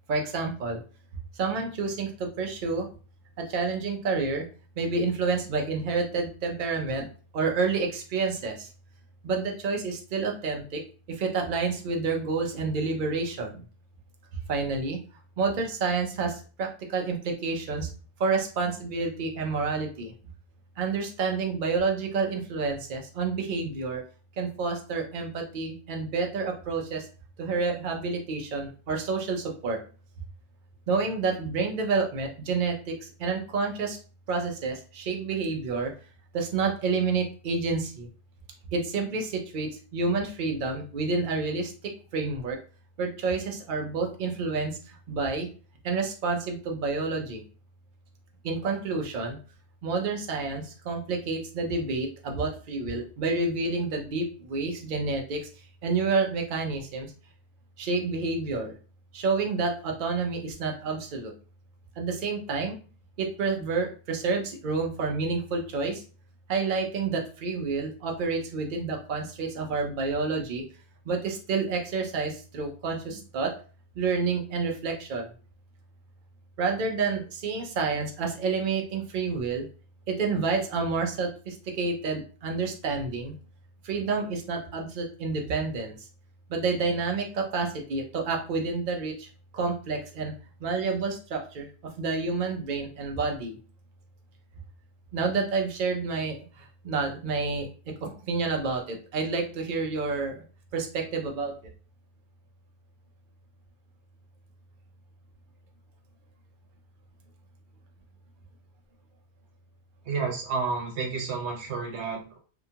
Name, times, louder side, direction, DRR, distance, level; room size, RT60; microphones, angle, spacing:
voice 1, 0.1-0.8 1.4-2.9 3.4-4.4 4.8-7.1 7.3-8.6 9.2-10.8 11.2-13.5 14.5-15.0 15.4-16.3 16.6-17.9 18.2-20.1 20.8-24.0 24.4-27.0 27.4-29.8 30.9-32.9 33.2-34.0 34.3-35.9 36.3-38.1 38.7-41.7 42.1-42.6 43.0-44.7 45.1-45.5 45.8-47.4 48.4-49.4 49.8-55.4 55.8-57.1 57.8-58.7 59.1-61.3 62.0-62.8 63.2-65.9 66.5-70.6 71.1-73.5 74.0-75.2 76.6-79.6 80.1-83.3 83.9-85.9 86.5-89.1 89.5-90.3 90.6-91.6 92.0-93.5 95.1-96.3 96.8-97.7 98.0-100.4 100.7-101.5, right 4 dB, 55° right, 2 dB, 0.7 m, -29 dB
voice 2, 110.1-112.4, right 4 dB, 85° right, 2 dB, 1.1 m, -31 dB
2.8 x 2.3 x 2.7 m, 0.37 s
omnidirectional pair, 1.1 m